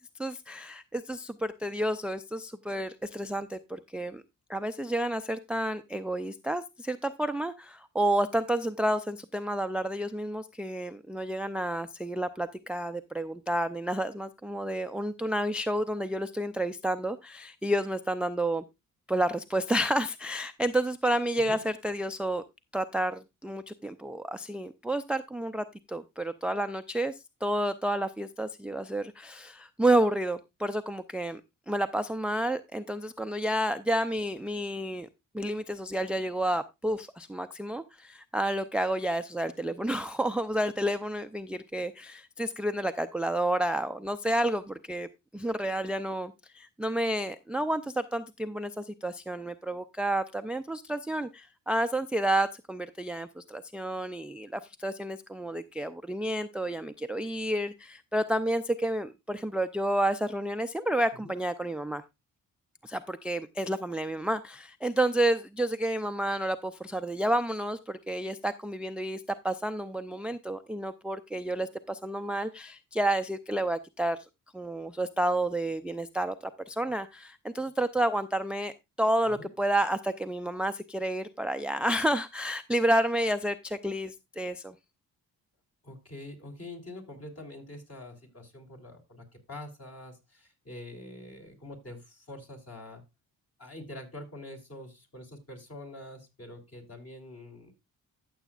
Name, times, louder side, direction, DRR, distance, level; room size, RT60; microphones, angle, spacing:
voice 1, 0.2-4.2 4.5-18.6 19.1-22.4 22.7-27.1 27.4-31.4 31.7-35.1 35.3-45.1 45.3-62.0 62.8-74.2 74.5-76.3 76.7-84.7, right 1 dB, 5° right, 12 dB, 0.4 m, -30 dB
voice 2, 85.8-93.0 93.6-97.7, left 1 dB, 40° left, 3 dB, 3.4 m, -45 dB
13.5 x 7.0 x 2.4 m, 0.22 s
cardioid pair, 70°, 36 cm